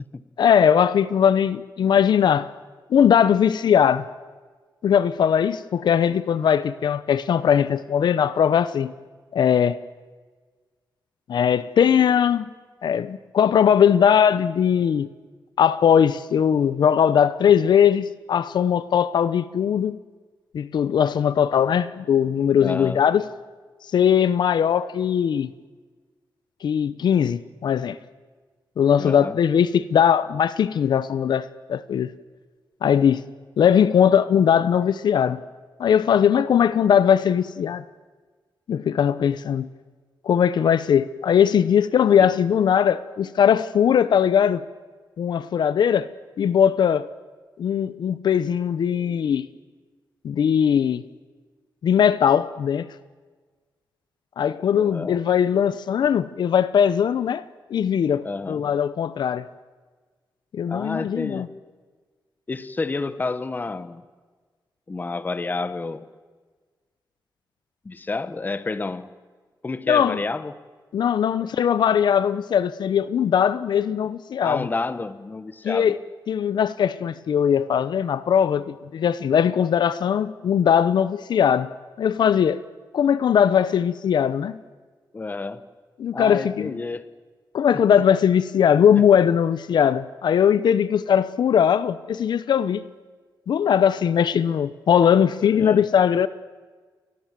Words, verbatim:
É, eu acredito que não vai nem imaginar. Um dado viciado. Tu já ouviu falar isso? Porque a gente, quando vai tipo, ter uma questão para a gente responder, na prova é assim. É, é, tenha, é, qual a probabilidade de, após eu jogar o dado três vezes, a soma total de tudo, de tudo, a soma total, né? Do númerozinho dos Ah, dados, ser maior que, que quinze, um exemplo. Eu lanço o dado aham. três vezes, tem que dar mais que quinze a soma das, das coisas. Aí diz, leve em conta um dado não viciado. Aí eu fazia, mas como é que um dado vai ser viciado? Eu ficava pensando, como é que vai ser? Aí esses dias que eu vi assim, do nada, os caras fura, tá ligado? Com uma furadeira e bota um, um pezinho de, de, de metal dentro. Aí quando ele Não. vai lançando, ele vai pesando, né? E vira pro Aham. lado ao contrário. Eu não Ah, imagino. entendi. Isso seria, no caso, uma, uma variável viciada? É, perdão. Como que é a Não, variável? não, não, não seria uma variável viciada, seria um dado mesmo não Ah, um viciado. dado não viciado. Que, que nas questões que eu ia fazer na prova, tipo, dizia assim, leve em consideração um dado não viciado. Aí eu fazia, como é que um dado vai ser viciado, né? Aham. E o cara Ah, fica, entendi. como é que um dado vai ser viciado? Uma moeda não viciada. Aí eu entendi que os caras furavam, esses dias que eu vi, do nada assim, mexendo, rolando o feed né, do Instagram,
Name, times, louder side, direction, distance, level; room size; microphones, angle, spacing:
voice 1, 0.4-2.5 2.9-4.0 4.8-8.9 9.3-9.8 11.3-12.5 12.8-15.1 15.6-20.0 20.5-23.3 23.9-25.5 26.6-28.0 28.8-32.1 32.8-33.2 33.6-35.4 35.8-37.8 38.7-39.7 40.3-44.6 45.2-46.1 46.4-47.1 47.6-49.5 50.2-51.0 51.8-52.9 54.4-57.4 57.7-59.4 60.5-61.5 69.9-70.2 70.9-74.7 75.6-76.0 76.3-81.7 82.0-82.6 82.9-84.6 86.0-86.8 87.5-92.8 93.5-96.3, left 8 dB, 70° left, 0.8 m, -20 dB
voice 2, 22.6-23.0 29.0-29.4 42.2-42.3 54.8-55.2 58.2-58.6 60.7-61.5 62.5-64.0 64.9-66.1 67.8-69.1 69.6-70.6 74.4-75.9 85.1-85.6 86.1-87.1 95.4-95.8, left 3 dB, 25° left, 1.2 m, -30 dB
30.0 x 22.5 x 7.6 m
wide cardioid pair, 160°, 8 cm